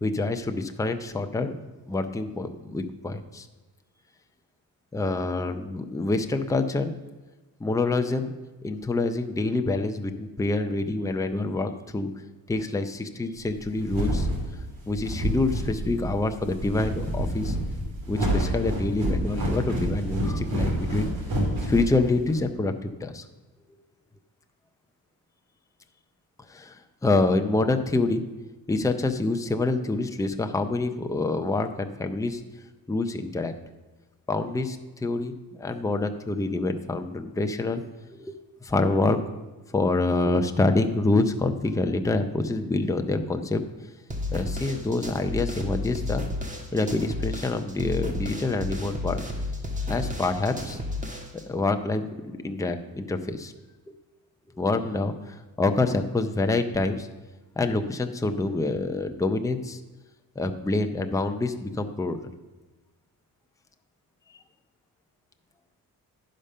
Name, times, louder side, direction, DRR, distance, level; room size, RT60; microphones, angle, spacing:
voice 1, 0.0-1.5 1.9-3.5 4.9-6.9 7.6-8.3 8.6-12.1 12.5-14.3 14.9-17.6 18.1-21.1 21.6-23.2 26.5-28.2 28.7-32.4 32.9-33.5 34.3-37.8 38.1-38.3 38.6-39.2 39.7-43.6 44.3-46.2 46.7-49.2 49.9-50.8 51.3-52.1 52.4-53.5 54.6-57.1 57.6-59.8 60.4-62.2, left 2 dB, 10° left, 6 dB, 0.6 m, -26 dB
sound 1, 13.5-22.4, right 1 dB, 60° right, 3.1 m, -28 dB
sound 2, 44.1-51.4, left 2 dB, 20° right, 1.2 m, -32 dB
11.0 x 5.2 x 5.5 m, 1.2 s
cardioid pair, 100°, 39 cm